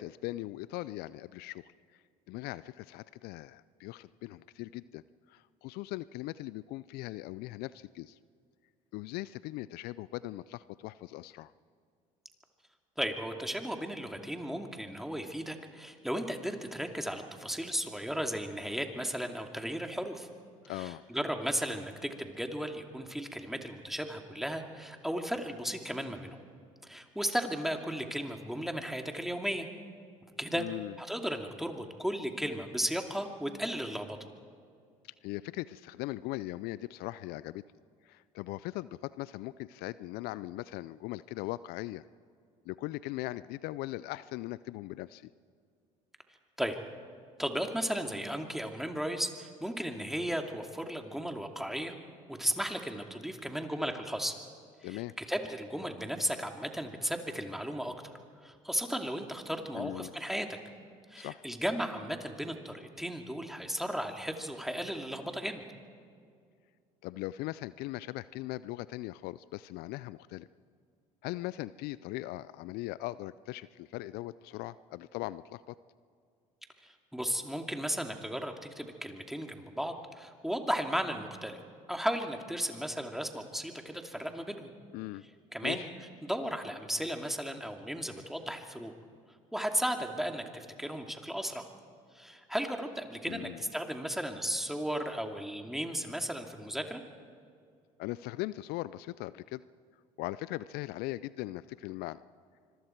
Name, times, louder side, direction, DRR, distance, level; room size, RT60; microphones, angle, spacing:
voice 1, 0.0-2.0 2.3-5.0 5.3-8.2 8.9-11.5 20.7-21.0 30.5-30.9 35.0-37.6 38.0-42.0 42.7-45.3 54.8-55.1 59.7-60.1 61.2-61.4 67.0-70.5 71.2-75.8 84.9-85.2 85.6-85.9 93.3-93.6 98.0-99.6 100.2-102.2, left 17 dB, 65° left, 18 dB, 0.4 m, -40 dB
voice 2, 13.0-20.3 20.7-26.4 26.8-29.7 30.4-30.7 31.0-34.2 46.6-46.8 47.4-51.9 52.3-54.3 54.8-58.1 58.4-60.5 61.1-65.6 76.8-81.6 81.9-84.7 85.5-88.9 89.5-91.6 92.1-97.0, equal, ahead, 4 dB, 2.5 m, -35 dB
25.0 x 23.0 x 4.5 m, 2.2 s
hypercardioid pair, 65°, 18 cm